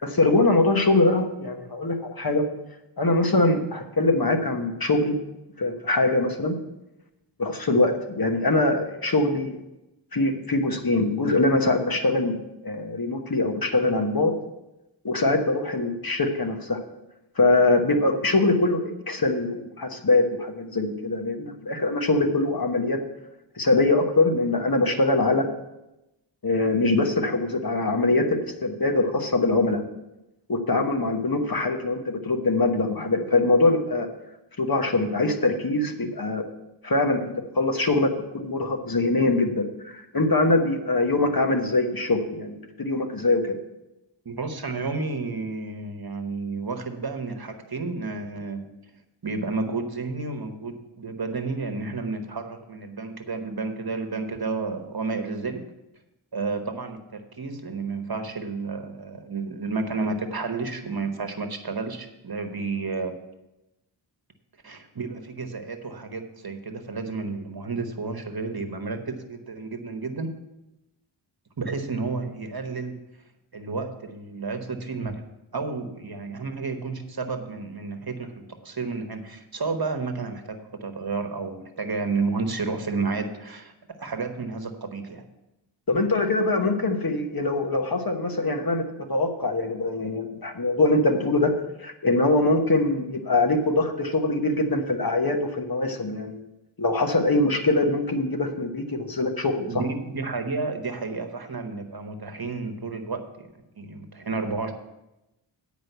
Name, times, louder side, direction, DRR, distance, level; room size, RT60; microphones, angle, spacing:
voice 1, 0.0-2.4 3.0-5.2 5.6-6.5 7.4-9.6 10.1-12.4 12.6-14.3 15.0-16.8 17.4-23.0 23.6-25.5 26.4-29.8 30.5-34.1 34.6-36.4 36.8-43.6 85.9-91.5 91.8-96.4 96.8-99.8, left 2 dB, 50° left, 5 dB, 1.2 m, -23 dB
voice 2, 44.2-48.7 49.2-55.6 56.3-63.2 64.6-70.3 71.6-73.0 73.5-75.2 75.5-85.2 99.6-104.7, right 3 dB, 50° right, 7 dB, 1.1 m, -31 dB
9.5 x 5.2 x 7.9 m, 0.95 s
wide cardioid pair, 55°, 47 cm